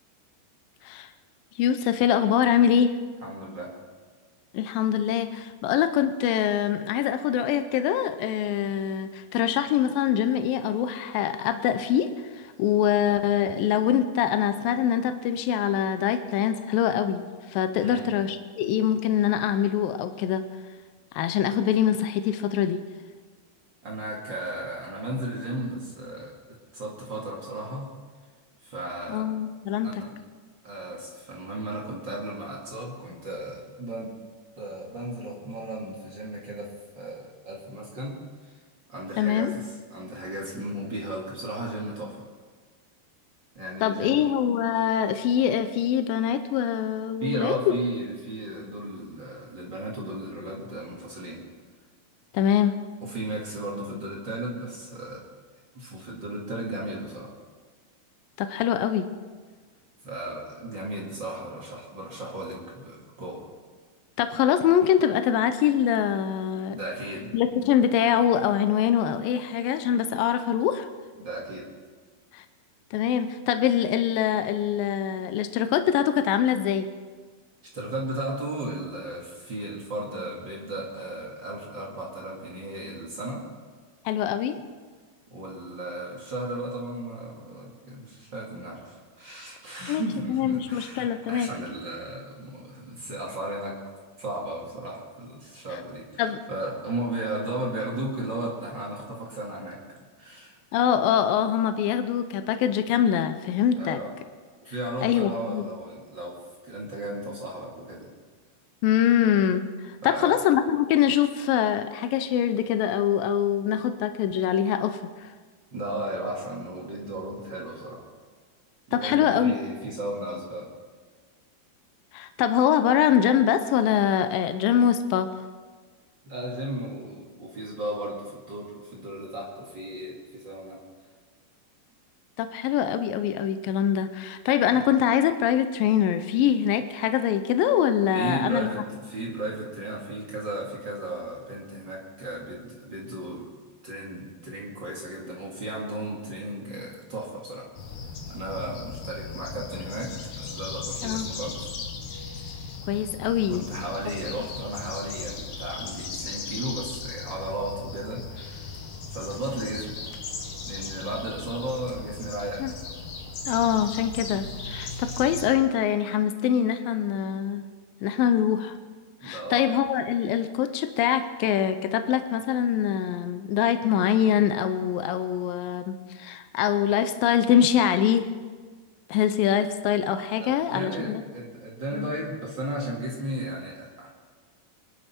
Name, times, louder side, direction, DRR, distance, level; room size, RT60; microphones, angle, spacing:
voice 1, 1.6-3.0 4.5-20.4 21.1-22.8 29.1-30.0 39.2-39.5 43.8-47.7 52.3-52.8 58.4-59.1 64.2-66.8 67.3-70.9 72.3-72.4 72.9-76.9 84.1-84.6 89.9-91.5 96.2-96.4 100.7-104.0 105.0-105.6 108.8-115.3 118.9-119.5 122.1-125.4 132.4-138.7 151.0-151.3 152.9-153.7 162.6-162.7 163.5-167.7 168.0-168.8 169.2-178.3 179.1-181.2 181.9-182.1, left 9 dB, 75° left, 9 dB, 2.2 m, -24 dB
voice 2, 3.2-3.7 17.8-18.1 23.8-27.9 28.6-29.2 29.8-30.1 30.6-34.1 34.6-38.2 38.9-39.5 39.9-42.2 43.5-44.2 47.2-51.4 53.0-55.2 55.7-57.3 60.0-63.5 66.7-67.3 71.2-71.7 77.7-83.4 85.3-93.7 94.2-100.6 103.8-104.1 104.7-106.3 106.6-108.1 110.0-110.4 115.7-118.0 118.9-120.7 126.2-130.8 138.1-143.5 143.8-147.7 148.3-151.7 153.5-158.8 159.1-160.0 160.7-162.7 169.2-169.7 180.4-184.1, right 1 dB, 35° right, -3 dB, 2.2 m, -35 dB
sound 1, 147.8-165.5, left 4 dB, 60° left, 2.4 m, -37 dB
24.0 x 11.5 x 4.5 m, 1.5 s
omnidirectional pair, 4.6 m